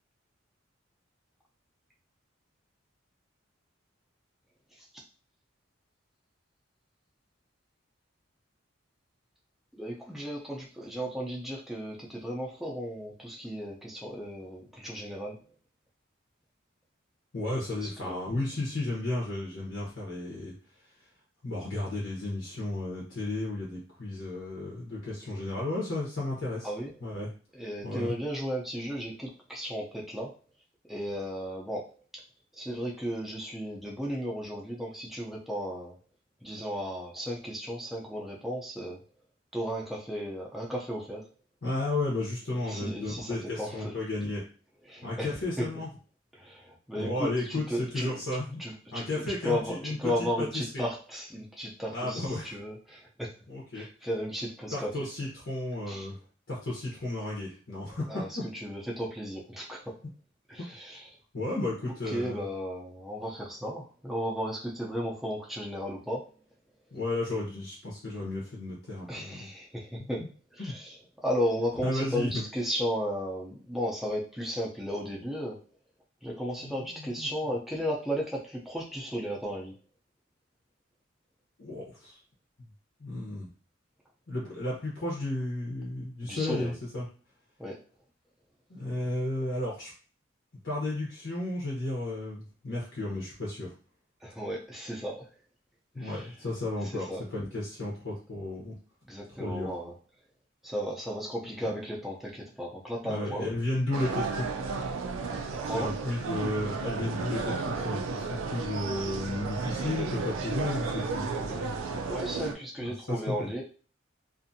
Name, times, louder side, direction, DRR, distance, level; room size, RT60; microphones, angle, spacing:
voice 1, 9.7-15.4 17.8-18.3 26.6-26.9 27.5-30.3 30.9-31.9 32.6-36.0 36.4-39.0 39.5-41.2 42.7-43.9 44.9-45.3 45.6-45.7 46.4-48.1 48.6-53.3 53.7-54.9 55.9-56.1 58.1-58.3 58.5-59.9 60.5-61.0 62.1-66.2 69.1-70.2 70.6-71.0 71.2-75.6 76.2-79.7 86.2-86.7 87.6-87.8 94.2-95.3 95.9-96.3 96.9-97.2 99.1-99.9 100.6-103.5 105.7-105.9 112.1-113.6, equal, ahead, -3 dB, 0.5 m, -34 dB
voice 2, 17.3-20.5 21.4-26.7 27.0-27.3 27.8-28.1 41.6-44.4 45.0-45.9 46.9-48.6 48.9-50.8 51.9-52.6 53.5-53.8 54.7-56.2 56.5-58.4 61.3-62.4 66.9-69.5 70.0-70.1 70.6-70.7 71.8-72.4 76.6-77.3 81.6-82.2 83.0-83.5 84.3-87.1 88.7-89.9 90.6-93.7 95.9-98.8 99.4-99.7 101.4-101.5 103.0-104.5 105.7-111.8 112.8-113.5, left 2 dB, 65° left, -4 dB, 0.9 m, -33 dB
sound 1, 103.9-112.5, right 4 dB, 80° right, 0.4 m, -33 dB
2.6 x 2.5 x 2.6 m, 0.40 s
head